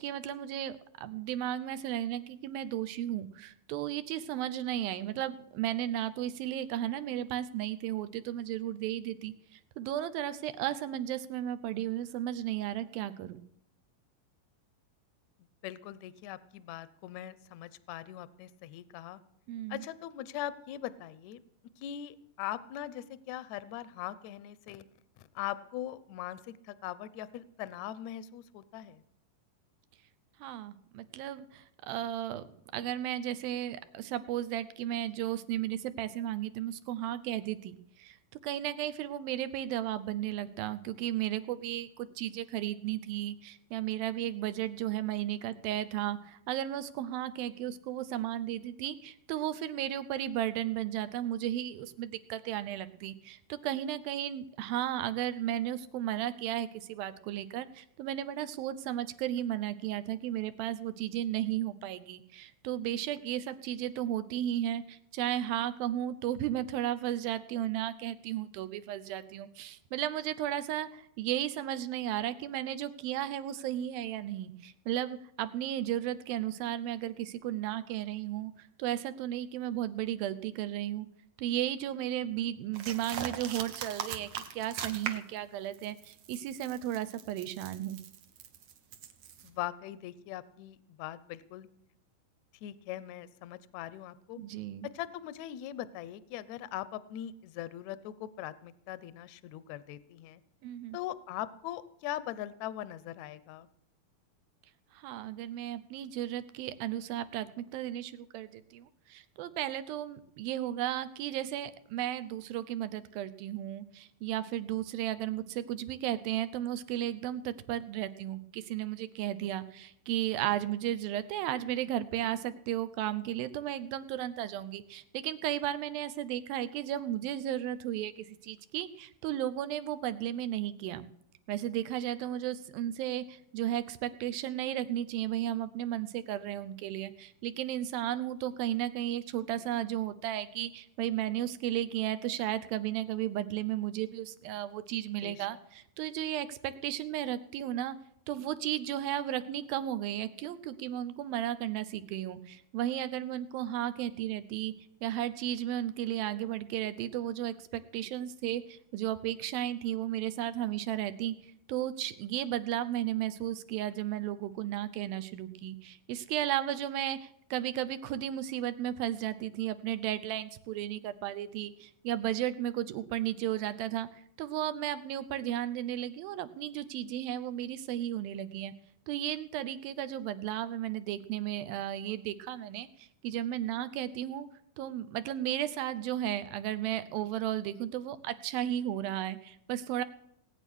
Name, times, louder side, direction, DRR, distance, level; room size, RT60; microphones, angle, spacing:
voice 1, 0.0-13.4 19.5-19.8 30.4-32.4 32.7-38.2 38.4-81.1 81.4-88.0 94.4-94.9 100.6-101.0 104.9-131.1 131.5-148.0 148.3-154.7 155.0-161.3 161.7-178.7 179.1-184.5 184.8-190.0, right 12 dB, 85° right, 13 dB, 2.7 m, -34 dB
voice 2, 15.6-19.2 19.7-21.4 21.8-24.9 25.2-29.0 89.4-91.7 92.6-94.4 94.9-100.4 100.9-103.7 145.2-145.5, left 12 dB, 75° left, 17 dB, 1.7 m, -41 dB
sound 1, 82.7-85.4 85.7-89.5, right 8 dB, 60° right, 2.1 m, -40 dB
18.5 x 9.0 x 6.3 m, 0.75 s
omnidirectional pair, 4.1 m